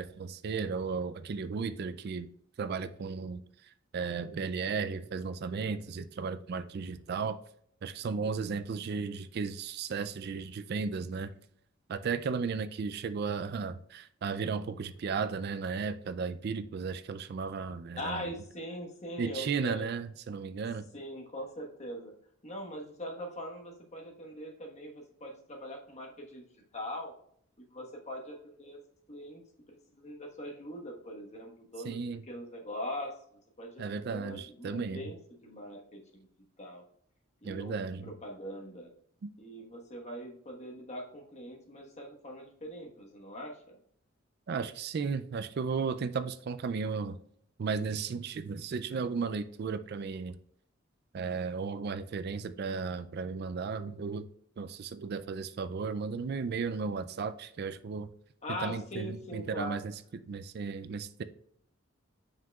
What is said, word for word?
financeira, ou aquele Reuter que trabalha com é, P L R, faz lançamentos e trabalha com marketing digital. Acho que são bons exemplos de, de case de sucesso de, de vendas, né? Até aquela menina que chegou a, a virar um pouco de piada, né? Na época da Empíricos, acho que ela chamava Ai, era sim, sim, eu Betina, sei. né? Se eu não me engano. Sim, com certeza. Não, mas de certa forma você pode atender também, você pode trabalhar com marketing digital e você pode atender esses clientes que precisam da sua ajuda, por exemplo, donos de Sim, pequenos negócios, você pode é fazer uma, verdade, uma também. agência de marketing digital É e ou de verdade. propaganda. E você vai poder lidar com clientes, mas de certa forma diferente, você não acha? Ah, Acho que sim. Acho que eu vou tentar buscar um caminho mais nesse sentido. Se você tiver alguma leitura para me, é, ou alguma referência para para me mandar, eu, eu- se você puder fazer esse favor, manda no meu e-mail, no meu WhatsApp, que eu acho que eu vou tentar Ah, me, sim, inte- me sim, inteirar mais claro. nesse, nesse, nesse tema.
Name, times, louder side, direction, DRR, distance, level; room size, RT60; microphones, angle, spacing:
voice 1, 0.0-2.3 2.6-7.4 7.8-11.3 11.9-18.3 19.2-20.8 31.8-32.2 33.8-35.1 37.4-38.1 39.2-39.3 44.5-47.2 47.6-50.4 51.1-54.3 54.6-58.1 58.6-59.8 60.3-61.2, right 5 dB, 50° right, 12 dB, 0.4 m, -35 dB
voice 2, 18.0-19.9 20.9-22.1 22.4-27.1 27.6-28.8 29.1-29.4 29.7-32.0 32.3-33.1 33.6-33.8 34.1-36.3 36.6-36.8 37.4-37.8 38.0-38.9 39.4-43.8 58.4-59.8, equal, 35° left, 1 dB, 1.3 m, -42 dB
7.5 x 5.8 x 2.3 m, 0.66 s
head